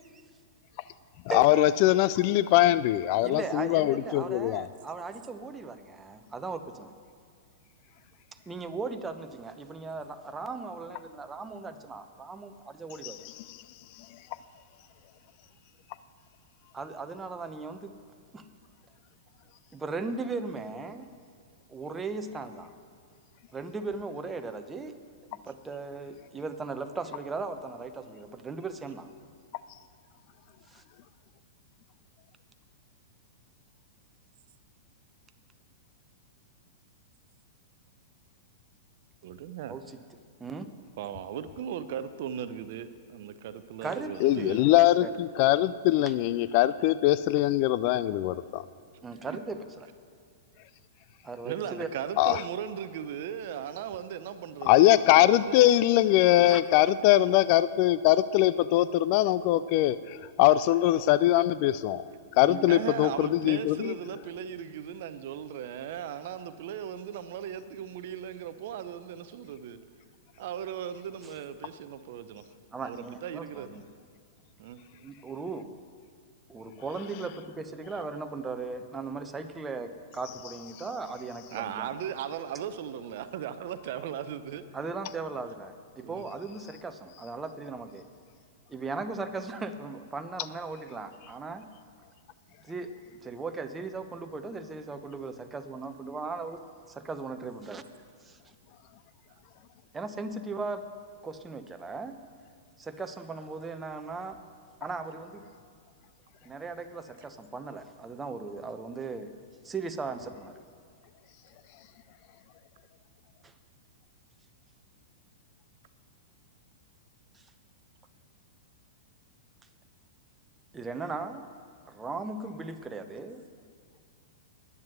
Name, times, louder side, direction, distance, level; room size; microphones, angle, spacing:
voice 1, 1.3-4.7 13.0-13.1 44.2-48.6 52.2-52.4 54.6-62.0 62.4-63.9, left 14 dB, 45° left, 0.3 m, -22 dB
voice 2, 3.2-6.9 8.5-13.2 16.7-17.9 18.3-18.5 19.7-21.1 21.7-22.7 23.5-24.9 25.4-29.1 30.7-30.8 39.7-40.0 40.4-40.7 43.8-44.7 45.0-45.1 46.1-46.2 49.0-49.6 51.2-51.9 56.5-56.6 62.4-62.7 71.2-71.3 72.7-73.8 75.0-75.7 76.5-81.9 84.7-88.0 88.7-91.7 92.7-96.6 96.9-97.8 98.2-98.4 99.9-100.8 101.2-102.2 102.8-104.4 104.8-105.4 106.4-109.3 109.6-110.5 113.4-113.5 117.3-117.4 120.7-121.4 121.9-123.4, right 3 dB, 15° right, 0.9 m, -37 dB
voice 3, 39.2-39.8 41.0-44.6 49.3-49.4 51.4-55.6 57.2-57.3 62.7-69.8 70.4-72.4 72.8-73.8 74.6-74.8 81.5-84.9 86.0-86.3, right 9 dB, 55° right, 0.7 m, -37 dB
10.5 x 9.5 x 8.0 m
figure-of-eight pair, 105°, 0 cm